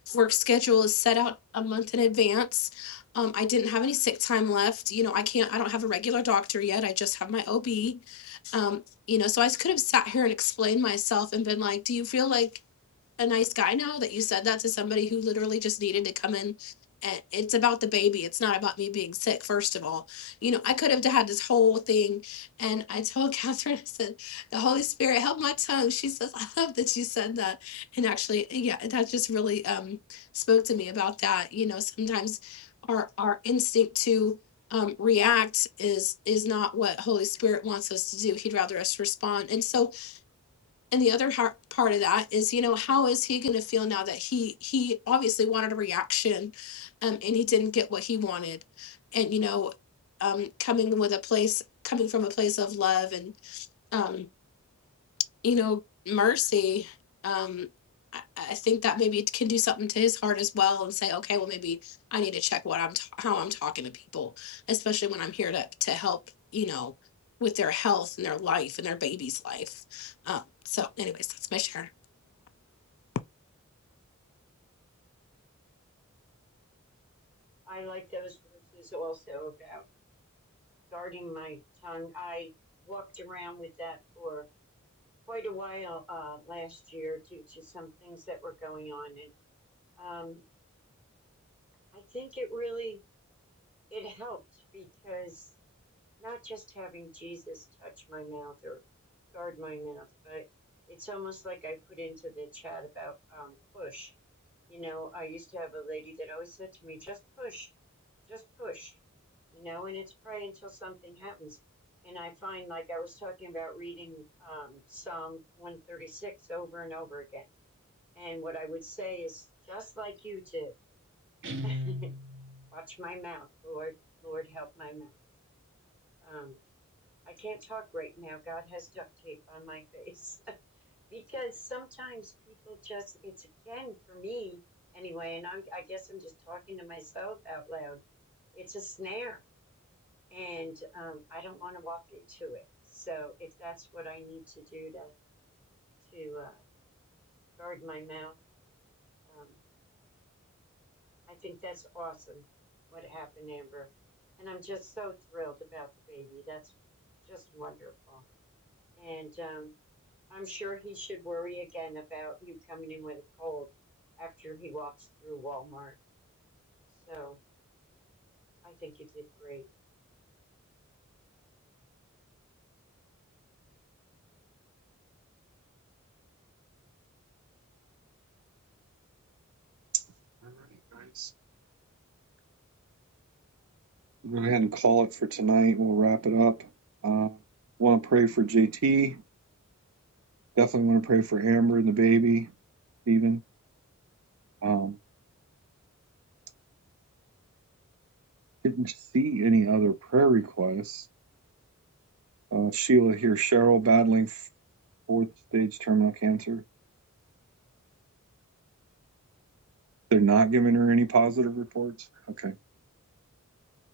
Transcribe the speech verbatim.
work schedule is set out a month in advance. Um, I didn't have any sick time left. You know, I can't, I don't have a regular doctor yet. I just have my O B. Um, you know, so I could have sat here and explained myself and been like, do you feel like a nice guy now that you said that to somebody who literally just needed to come in? And it's about the baby. It's not about me being sick, first of all. You know, I could have had this whole thing. And I told Catherine, I said, the Holy Spirit, help my tongue. She says, I love that you said that. And actually, yeah, that just really um, spoke to me about that. You know, sometimes our our instinct to um, react is is not what Holy Spirit wants us to do. He'd rather us respond. And so, and the other part of that is, you know, how is he going to feel now that he he obviously wanted a reaction um, and he didn't get what he wanted? And, you know, um, coming with a place, coming from a place of love and, um, you know, mercy, um, I, I think that maybe it can do something to his heart as well and say, okay, well, maybe I need to check what I'm, ta- how I'm talking to people, especially when I'm here to, to help, you know, with their health and their life and their baby's life. Um, so anyways, that's my share. I like those verses also about guarding my tongue. I walked around with that for quite a while uh, last year due to some things that were going on. And um, I think it really, it helped because not just having Jesus touch my mouth or guard my mouth, but it's almost like I put into the chat about um, push. You know, I used to have a lady that always said to me, just push, just push, you know, and it's pray until something happens. And I find, like I was talking about reading um, Psalm one thirty-six over and over again. And what I would say is, just like you did, watch my mouth, Lord, Lord, help my mouth. Um, I can't talk right now. God has duct tape on my face. Because sometimes people just, it's again for me anyway, and I'm, I guess I'm just talking to myself out loud. It's a snare. And um, I don't want to walk into it. So if that's what I need to do to, to uh, guard my mouth, um, I think that's awesome what happened, Amber. And I'm just so thrilled about the baby. That's just wonderful. And um, I'm sure he should worry again about you coming in with a cold after he walks through Walmart. So I think you did great. All right, guys. We'll go ahead and call it for tonight. We'll wrap it up. Uh, want to pray for J T. Definitely want to pray for Amber and the baby, Stephen. Um, didn't see any other prayer requests. Uh, Sheila here, Cheryl battling fourth stage terminal cancer. They're not giving her any positive reports? Okay.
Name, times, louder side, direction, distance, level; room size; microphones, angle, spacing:
voice 1, 0.1-12.5 13.2-16.7 17.0-34.4 34.7-40.2 40.9-49.7 50.2-53.7 53.9-54.3 55.4-56.9 57.2-57.7 58.1-66.2 66.5-66.9 67.4-71.9, left 8 dB, 70° left, 0.4 m, -27 dB
voice 2, 77.7-79.8 80.9-82.5 82.8-84.5 85.3-89.3 90.0-90.4 91.9-93.0 93.9-95.5 96.2-98.8 99.3-100.5 100.9-104.1 104.7-107.7 108.3-109.0 109.5-111.6 112.0-117.5 118.2-120.7 121.6-122.1 122.7-123.9 124.2-125.1 126.2-126.6 127.3-130.6 131.1-134.6 134.9-138.0 138.5-139.4 140.3-142.6 142.9-145.1 146.1-146.6 147.6-148.3 149.3-149.6 151.3-152.4 152.9-153.9 154.4-156.7 157.3-158.2 159.0-159.7 160.3-163.7 164.2-166.0 167.1-167.4 168.6-169.7, equal, 5° right, 2.1 m, -42 dB
Guitar, 121.4-122.7, left 1 dB, 60° right, 0.9 m, -36 dB
voice 3, 180.9-181.3 184.2-186.7 187.0-187.4 187.8-189.2 190.6-192.5 193.1-193.4 194.6-195.0 198.6-201.0 202.5-204.3 205.1-206.6 210.1-212.0 212.4-212.6, right 4 dB, 90° right, 0.6 m, -23 dB
4.0 x 3.2 x 3.0 m
head